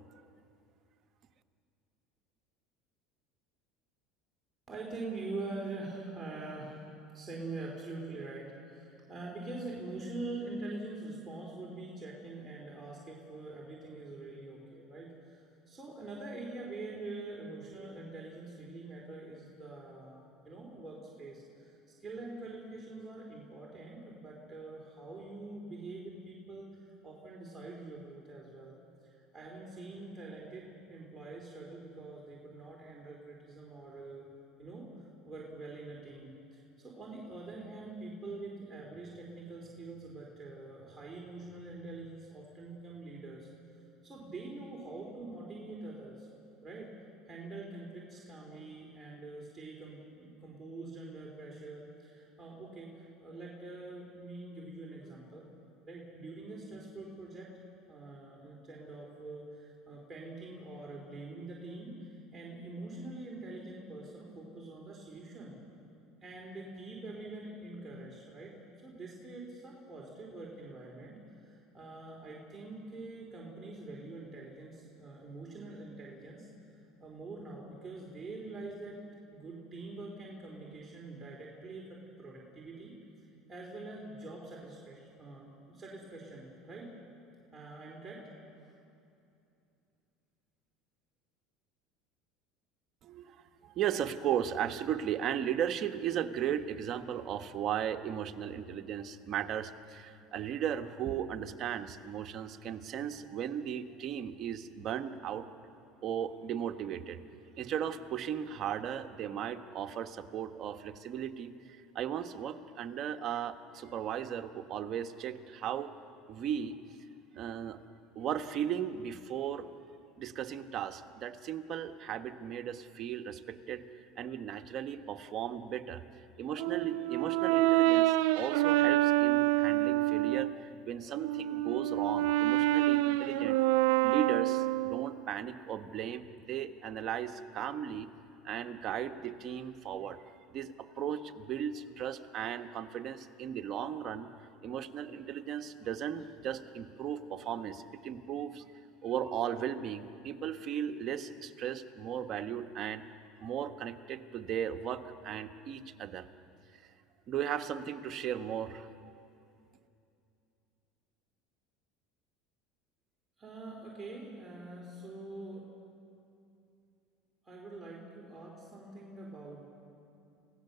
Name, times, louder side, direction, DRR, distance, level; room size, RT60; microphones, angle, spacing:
voice 1, 4.7-6.9 7.1-26.7 27.0-28.8 29.0-34.3 34.6-34.9 35.3-46.3 46.6-46.9 47.3-55.4 55.8-57.5 57.9-65.6 66.2-79.0 79.3-83.0 83.5-86.9 87.5-88.2 163.4-165.7 167.4-169.6, right 2 dB, 15° right, -3 dB, 4.0 m, -45 dB
voice 2, 93.0-93.4 93.6-105.5 106.0-107.2 107.6-115.9 116.3-117.0 117.3-117.8 118.1-119.7 120.2-123.8 124.2-126.0 126.4-133.6 134.0-138.1 138.4-140.2 140.5-144.3 144.6-148.6 149.0-153.0 153.4-156.3 157.3-159.1, right 9 dB, 45° right, 7 dB, 1.3 m, -36 dB
Brass instrument, 126.6-130.6 131.1-135.2, right 18 dB, 80° right, 0.4 m, -27 dB
28.5 x 17.0 x 6.9 m, 2.7 s
supercardioid pair, 115°, 0 cm